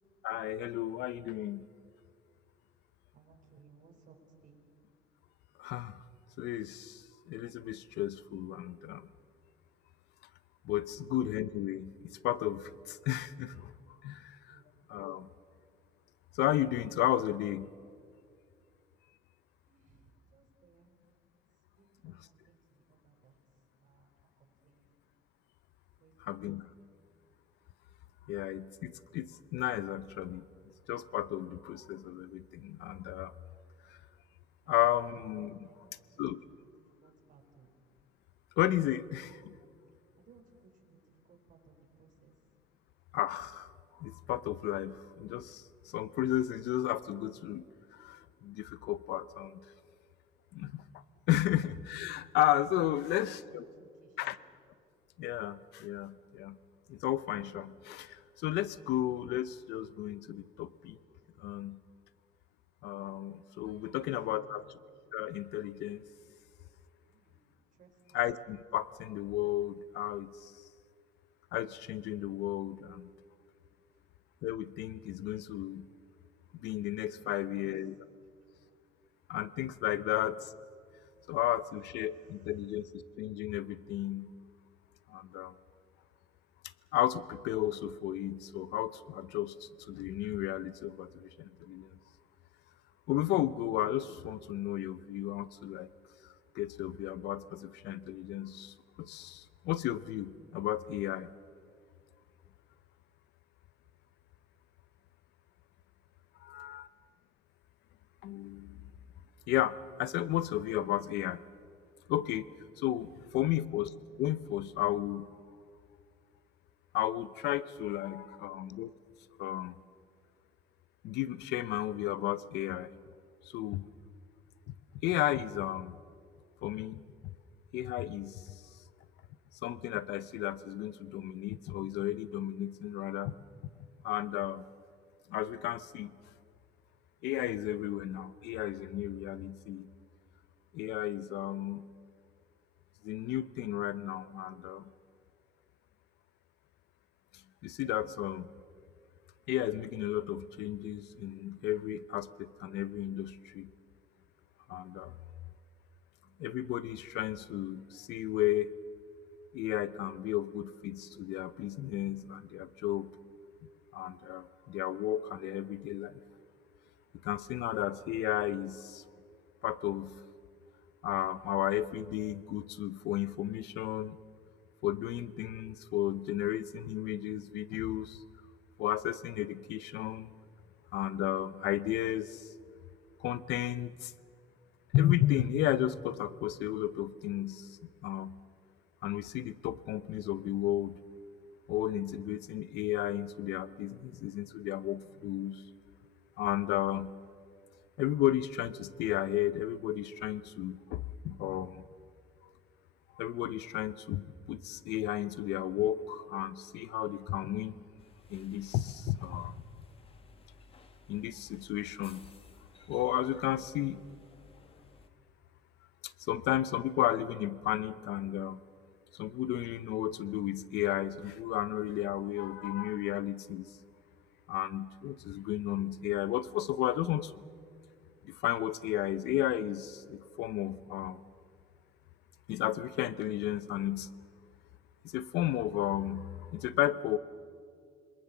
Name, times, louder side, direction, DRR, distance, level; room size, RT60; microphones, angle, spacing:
voice 1, 0.2-1.7 5.6-6.0 6.4-9.1 10.6-13.7 14.0-14.6 14.9-15.3 16.3-17.7 22.0-22.3 26.2-26.7 28.3-30.4 30.9-33.3 33.9-34.0 34.7-35.7 36.2-36.4 38.6-39.6 43.1-43.7 44.0-47.6 47.9-49.6 50.5-50.8 51.3-53.6 54.2-54.4 55.2-56.6 56.9-61.0 61.4-61.8 62.8-64.6 65.1-66.0 68.1-70.5 71.5-73.1 74.4-75.9 76.5-77.9 79.3-80.5 81.3-84.3 85.1-85.5 86.9-91.9 93.1-95.9 96.5-101.3 106.4-106.9 108.2-108.9 109.5-111.4 112.1-112.5 112.8-115.4 116.9-118.9 119.4-119.7 121.0-122.9 123.4-123.9 124.7-124.8 125.0-125.9 126.6-127.3 127.7-128.6 129.6-133.4 134.0-134.6 135.3-136.1 137.2-139.9 140.7-141.9 143.0-144.9 147.6-148.5 149.5-153.7 154.7-155.2 156.4-158.7 159.5-163.2 163.9-166.2 167.2-169.0 169.6-170.2 171.0-174.2 174.8-178.2 178.8-180.3 180.9-182.5 183.2-184.1 184.9-188.4 189.0-191.0 191.7-195.6 196.4-197.1 198.0-201.8 203.2-207.7 208.3-209.5 211.1-212.3 212.9-214.1 216.0-218.6 219.1-223.7 224.5-227.4 228.2-231.2 232.5-234.1 235.0-237.2, left 13 dB, 80° left, 18 dB, 0.7 m, -33 dB
voice 2, 3.1-4.2 4.4-4.6 10.9-11.3 14.5-14.6 19.6-20.9 21.3-21.4 21.8-25.0 26.0-26.5 28.2-28.4 34.6-34.7 35.5-36.3 37.0-37.7 40.2-42.3 52.9-54.4 58.8-59.0 63.8-64.7 67.0-68.2 73.9-74.0 77.2-78.3 79.9-80.3 81.2-81.4 82.1-82.6, right 5 dB, 50° right, 2 dB, 4.6 m, -62 dB
sound 1, 208.0-215.1, left 3 dB, 35° left, 1.5 m, -58 dB
27.0 x 21.5 x 7.1 m, 2.3 s
cardioid pair, 110°, 17 cm